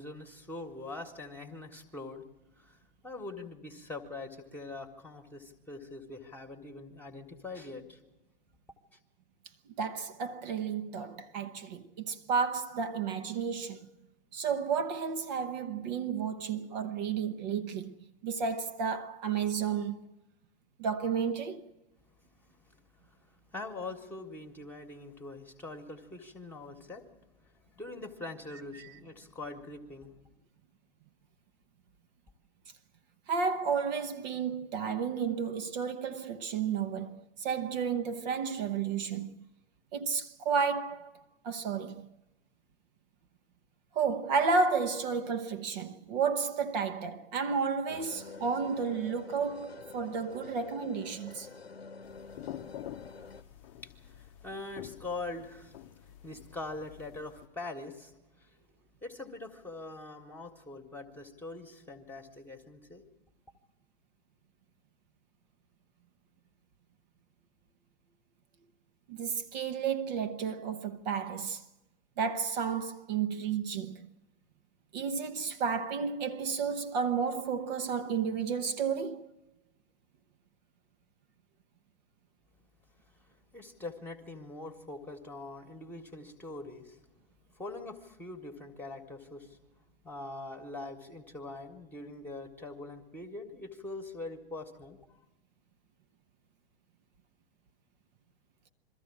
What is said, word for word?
Amazon is so vast and unexplored. Why wouldn't it be surprised if there are countless species we haven't even identified yet? That's a thrilling thought, actually. It sparks the imagination. So, what else have you been watching or reading lately besides the Amazon documentary? I have also been dividing into a historical fiction novel set during the French Revolution. It's quite gripping. I have always been diving into historical fiction novel set during the French Revolution. It's quite a sorry. Oh, I love the historical fiction. What's the title? I'm always on the lookout for the good recommendations. Uh, it's called The Scarlet Letter of Paris. It's a bit of a mouthful, but the story is fantastic, I think so. The Scarlet Letter of a Paris. That sounds intriguing. Is it swapping episodes or more focus on individual story? It's definitely more focused on individual stories, following a few different characters whose uh, lives intertwine during the turbulent period. It feels very personal.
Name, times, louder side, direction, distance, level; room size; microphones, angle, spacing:
voice 1, 0.0-2.3 2.5-8.0 22.2-27.1 27.4-30.3 53.1-53.2 53.8-58.5 59.0-63.0 83.0-87.0 87.5-89.6 90.0-95.0, left 2 dB, 5° left, 1.4 m, -43 dB
voice 2, 9.8-13.9 14.3-20.0 20.8-21.7 28.8-28.9 33.3-39.3 39.9-41.1 41.4-42.1 43.9-51.5 69.1-71.6 72.2-74.1 74.9-79.3, right 6 dB, 45° right, 0.9 m, -32 dB
sound 1, 47.9-53.4, left 4 dB, 90° left, 0.9 m, -48 dB
sound 2, 52.0-57.5, left 13 dB, 35° left, 0.7 m, -48 dB
22.5 x 14.0 x 8.6 m
figure-of-eight pair, 110°, 30 cm